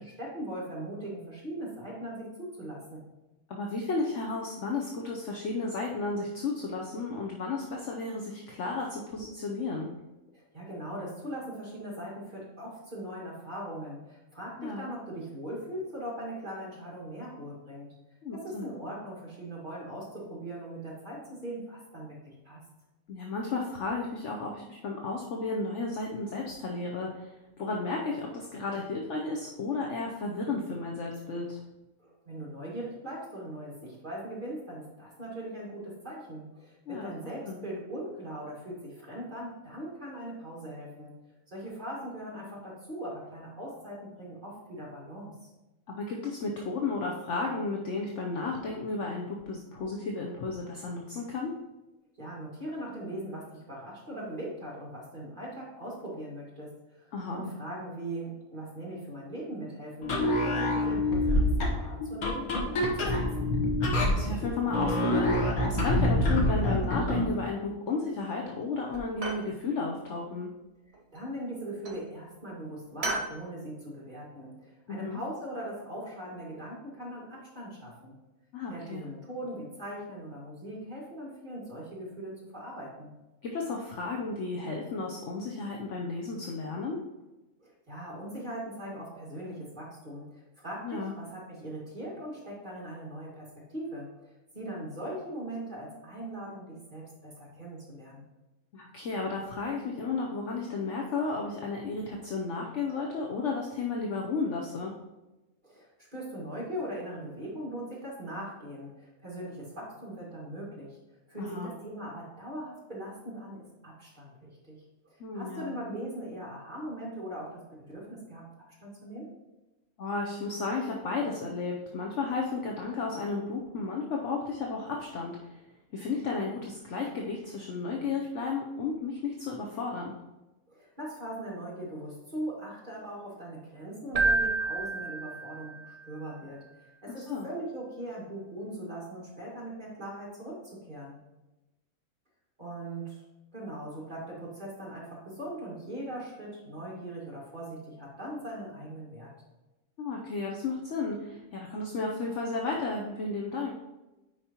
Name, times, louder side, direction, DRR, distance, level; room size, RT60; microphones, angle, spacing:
voice 1, 0.0-3.0 10.3-17.9 18.3-22.6 32.0-41.1 41.5-45.5 52.2-63.5 71.1-78.2 78.7-83.1 87.6-94.3 94.5-98.2 105.6-111.0 111.3-119.3 130.7-141.2 142.6-143.2 143.5-149.3, right 1 dB, 35° right, -5 dB, 2.2 m, -40 dB
voice 2, 3.5-9.9 14.6-14.9 18.2-18.7 23.1-31.6 36.9-37.1 37.5-37.6 45.9-51.5 57.1-57.4 64.1-70.5 74.9-75.2 78.5-79.1 83.4-87.0 90.8-91.1 98.7-104.9 111.4-111.7 115.2-115.7 120.0-125.6 125.9-130.1 137.1-137.5 150.0-153.7, left 3 dB, 60° left, 0 dB, 1.0 m, -33 dB
sound 1, 60.0-67.3, left 1 dB, 85° left, 1.6 m, -26 dB
Ceramic and Glassware Set Down, 65.3-66.1 66.4-67.1 67.9-68.3 68.6-69.5 70.9-71.5 71.8-72.1 73.0-73.4, right 2 dB, 65° right, 1.6 m, -38 dB
Keyboard (musical), 134.1-136.0, right 3 dB, 85° right, 1.2 m, -29 dB
9.2 x 5.0 x 2.9 m, 1.0 s
omnidirectional pair, 1.5 m